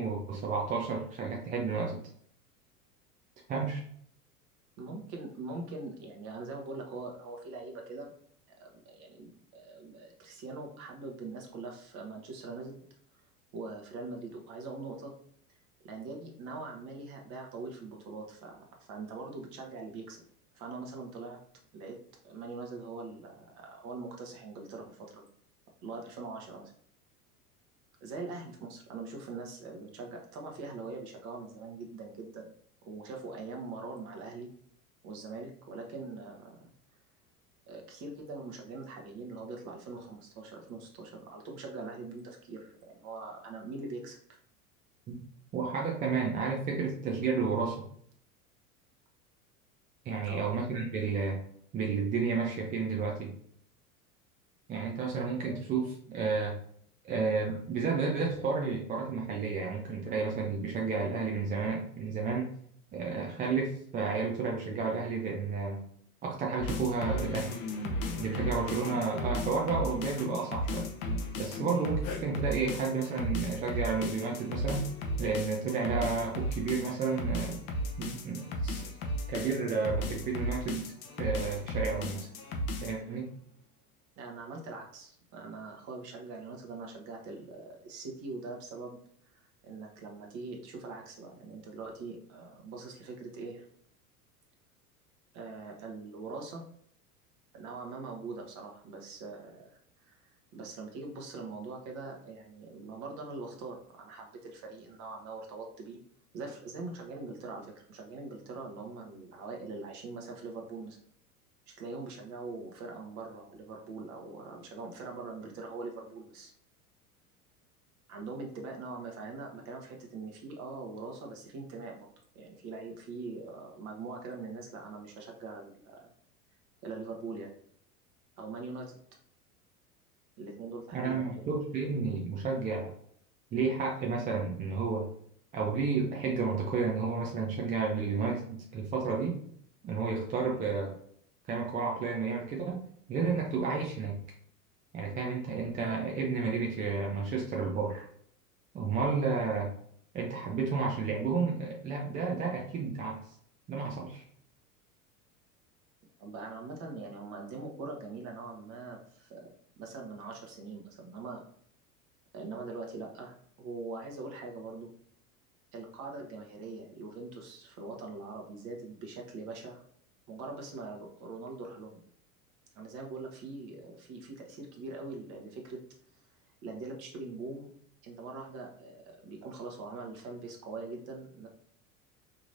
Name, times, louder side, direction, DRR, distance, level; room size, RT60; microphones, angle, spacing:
voice 1, 0.0-2.0 3.5-3.8 45.1-45.2 45.5-47.9 50.1-51.4 51.7-53.4 54.7-56.6 57.0-62.5 62.9-65.8 66.2-67.5 68.2-70.9 71.4-74.9 75.2-77.6 78.0-78.9 79.3-80.9 81.2-82.3 82.8-83.3 130.9-132.9 133.5-135.1 135.5-139.4 139.8-141.0 141.5-142.8 143.1-144.2 144.9-148.1 148.7-149.7 150.1-153.2 153.7-154.2, right 5 dB, 20° right, -1 dB, 0.5 m, -31 dB
voice 2, 4.8-8.1 8.6-12.8 13.5-15.1 15.8-20.2 20.5-21.4 21.7-22.0 22.2-25.3 25.8-26.7 28.0-32.5 32.9-34.5 35.0-36.7 37.7-44.4 50.2-50.5 84.2-89.0 89.3-93.7 95.3-96.6 97.5-106.0 106.3-111.0 111.7-116.5 118.1-122.1 122.3-126.1 126.8-127.5 128.4-128.9 130.4-131.4 156.2-159.5 159.8-161.4 162.3-164.9 165.7-169.8 170.3-172.0 172.7-175.8 176.1-176.2 176.6-177.7 178.0-181.5, right 3 dB, 40° right, 1 dB, 1.1 m, -42 dB
sound 1, 66.6-83.0, left 1 dB, 35° left, 0.8 m, -35 dB
5.1 x 3.0 x 2.6 m, 0.63 s
figure-of-eight pair, 85°, 45 cm